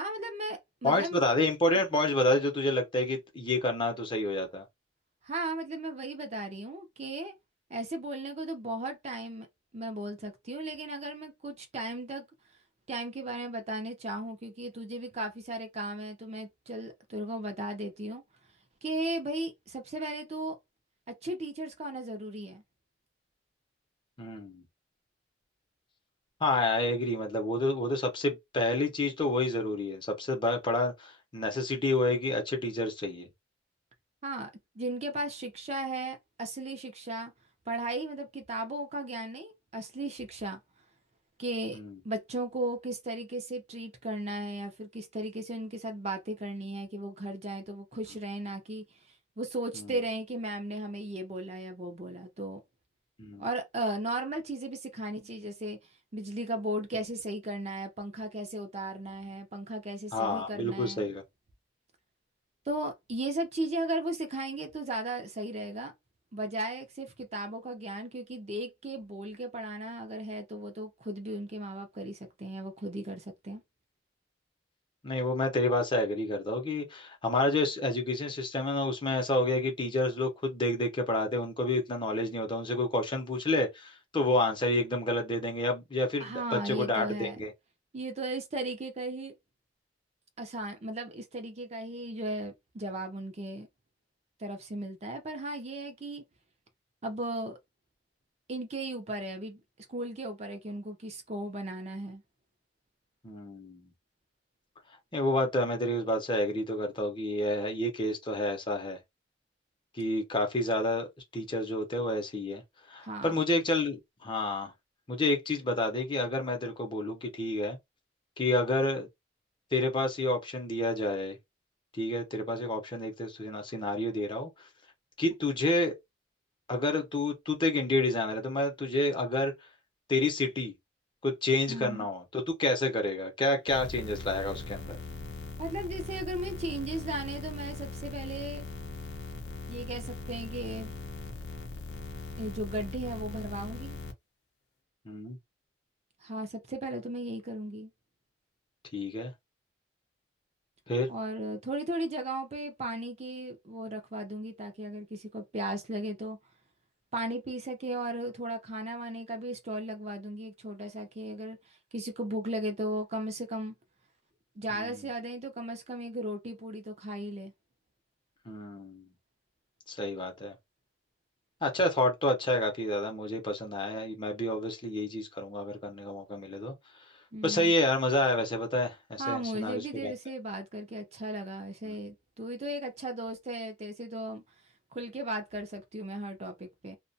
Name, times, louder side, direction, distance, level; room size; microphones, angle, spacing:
voice 1, 0.0-1.2 5.2-7.3 7.7-9.5 9.7-12.2 12.9-18.2 18.8-20.6 21.2-22.6 34.2-34.5 34.8-37.3 37.7-40.6 41.4-41.8 42.0-48.8 49.4-52.6 53.4-55.8 56.1-61.0 62.7-65.9 66.3-73.6 86.2-87.4 87.9-89.3 90.4-93.7 94.4-96.2 97.0-97.6 98.5-99.6 99.9-102.2 113.0-113.4 131.7-132.1 135.6-138.7 139.7-141.0 142.4-144.0 146.2-147.9 151.1-156.4 157.1-161.6 161.9-163.7 164.6-167.5 177.3-177.7 179.2-184.4 184.9-187.0, right 1 dB, 35° right, 0.5 m, -36 dB
voice 2, 0.8-4.6 24.2-24.6 26.4-33.3 41.7-41.9 49.8-49.9 53.2-53.5 60.1-61.2 75.0-87.5 103.2-103.9 105.1-109.0 109.9-111.1 111.3-112.6 112.9-114.7 115.1-117.8 118.4-119.1 119.7-121.4 121.9-124.5 125.2-125.9 126.7-129.5 130.1-130.7 131.2-135.0 145.1-145.4 148.9-149.3 150.9-151.1 164.7-165.0 168.5-169.0 169.9-170.5 171.6-176.7 177.4-180.1 181.9-182.0, left 2 dB, 25° left, 0.6 m, -29 dB
sound 1, 133.7-144.1, left 3 dB, 80° left, 0.6 m, -40 dB
2.3 x 2.2 x 2.6 m
head